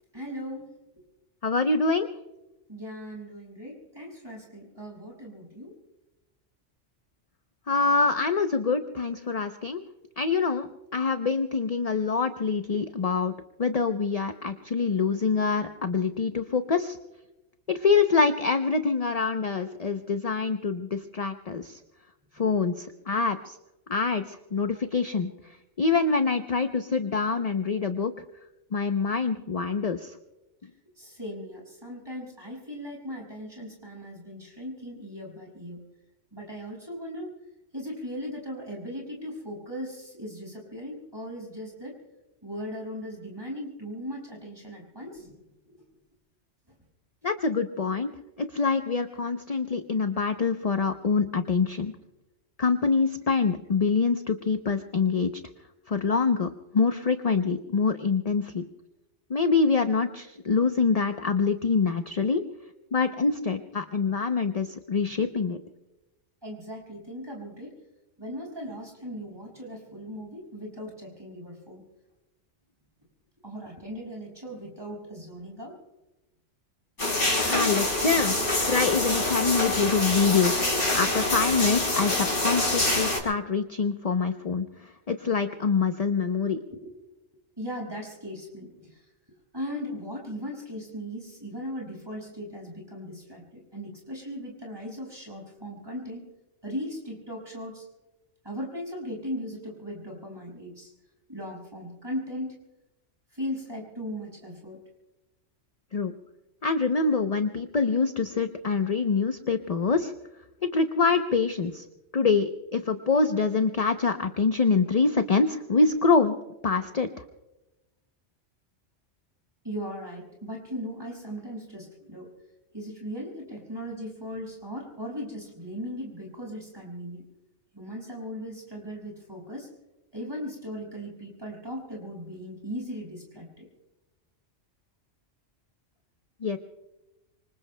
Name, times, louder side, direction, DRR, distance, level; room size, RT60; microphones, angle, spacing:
voice 1, 0.1-0.7 2.7-5.7 31.0-35.8 36.3-37.3 37.7-42.0 42.4-45.4 45.7-45.8 66.4-67.7 68.2-71.8 73.4-75.8 86.7-86.9 87.6-88.9 89.5-96.3 96.6-97.8 98.4-100.9 101.3-102.6 103.3-104.8 119.6-122.3 122.7-127.3 127.7-129.7 130.1-133.7, equal, 20° right, -2 dB, 6.1 m, -38 dB
voice 2, 1.4-2.1 7.7-9.8 10.2-13.3 13.6-17.0 17.7-21.8 22.4-23.6 23.9-25.3 25.8-28.1 28.7-30.2 47.2-48.1 48.4-51.9 52.6-55.3 55.9-56.5 56.7-58.6 59.3-62.5 62.9-65.6 77.4-78.4 78.7-86.6 105.9-106.1 106.6-110.1 110.6-111.8 112.1-116.4 116.6-117.1 136.4-136.6, left 4 dB, 40° left, 7 dB, 0.6 m, -25 dB
sound 1, 77.0-83.2, left 2 dB, 75° left, 4.6 m, -25 dB
26.5 x 25.0 x 2.2 m, 1.0 s
omnidirectional pair, 1.3 m